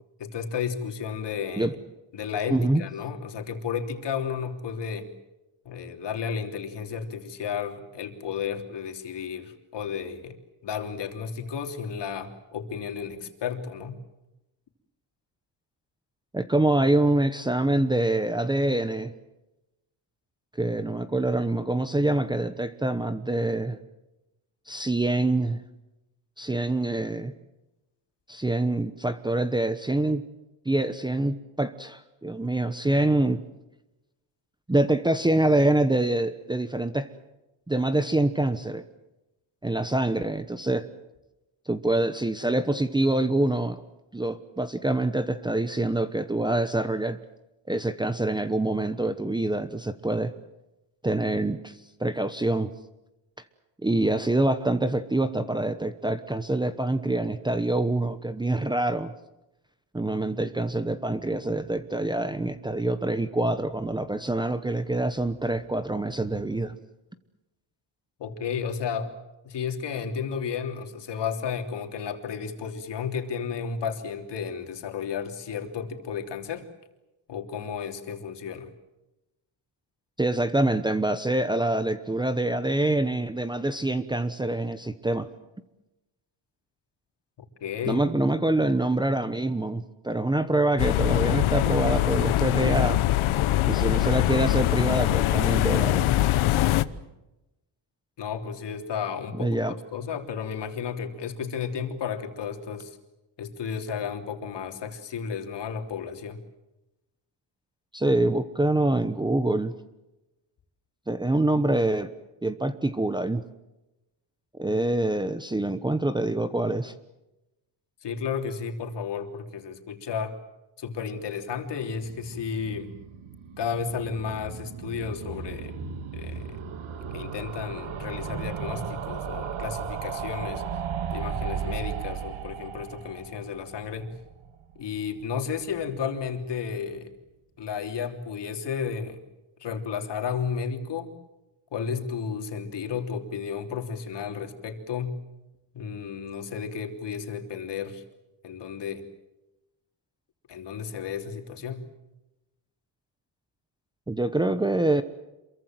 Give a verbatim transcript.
está esta discusión Yep. de, de la ética, Ujú. ¿no? O sea, que por ética uno no puede eh, darle a la inteligencia artificial el poder de decidir o de dar un diagnóstico sin la opinión de un experto, ¿no? Es como hay un examen de A D N, que no me acuerdo ahora mismo cómo se llama, que detecta más de cien cien eh, cien factores de cien, die- cien, fact- Dios mío, cien detecta cien A D N de, de diferentes, de más de cien cánceres en la sangre. Entonces, tú puedes, si sale positivo alguno, lo- básicamente te está diciendo que tú vas a desarrollar ese cáncer en algún momento de tu vida. Entonces, puedes tener precaución. Y ha sido bastante efectivo hasta para detectar cáncer de páncreas en estadio uno, que es bien raro. Normalmente el cáncer de páncreas se detecta ya en estadio tres y cuatro, cuando la persona lo que le queda son tres cuatro meses de vida. Ok, o sea, si es que entiendo bien, o sea, se basa en como que en la predisposición que tiene un paciente en desarrollar cierto tipo de cáncer, o cómo es que funciona. Sí, exactamente, en base a la lectura de A D N de más de cien cánceres en el sistema. Ok, No me, no me acuerdo el nombre ahora mismo, pero es una prueba que todavía no está aprobada por el F D A, y si no se la quiere hacer privada cuesta mil dólares. no, pues sí está un Me poco llama. costosa, pero me imagino que es cuestión de tiempo para que todos estos estudios se hagan un poco más accesibles, ¿no? A la población. Sí, búscalo en Google. Es un nombre bien particular. Eh, si lo encuentro, te digo cuál es. Sí, claro que sí, por favor, porque se escucha súper interesante y es que sí, cada vez salen más estudios sobre eh, que intentan realizar diagnósticos o clasificaciones de imágenes médicas o, por ejemplo, esto que mencionas de la sangre. Y no sé si eventualmente la I A pudiese reemplazar a un médico. ¿Cuál es tu sentir o tu opinión profesional al respecto? Mm, No sé de qué pudiese depender en dónde, en dónde se ve esa situación. Yo creo que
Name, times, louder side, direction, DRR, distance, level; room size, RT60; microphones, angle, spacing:
voice 1, 0.2-1.8 2.1-5.1 5.6-10.3 10.6-14.0 68.2-69.1 69.4-76.6 77.3-78.7 87.6-88.0 98.2-103.0 103.4-106.4 118.0-120.4 120.8-123.0 123.6-125.8 126.1-126.6 127.1-130.7 131.1-134.1 134.7-137.1 137.6-139.2 139.6-141.1 141.7-145.2 145.7-148.0 148.4-149.0 150.5-151.8, left 6 dB, 60° left, 5 dB, 3.4 m, -33 dB
voice 2, 2.5-2.8 16.3-19.1 20.6-23.8 24.7-25.6 26.4-27.3 28.3-30.2 30.6-33.4 34.7-37.1 37.7-38.8 39.6-40.9 41.7-43.8 44.1-47.2 47.7-50.3 51.0-52.7 53.8-59.1 59.9-66.7 80.2-85.3 87.9-93.0 93.7-96.1 99.3-99.7 107.9-109.7 111.1-112.1 112.4-113.4 114.6-116.9 154.1-155.0, right 2 dB, 10° right, 12 dB, 1.0 m, -25 dB
sound 1, 90.8-96.9, left 14 dB, 85° left, 1.2 m, -23 dB
sound 2, 121.9-134.9 135.2-135.3 135.5-135.6 135.8-135.9, right 7 dB, 90° right, 3.0 m, -36 dB
27.5 x 23.0 x 7.7 m, 0.96 s
cardioid pair, 155°, 47 cm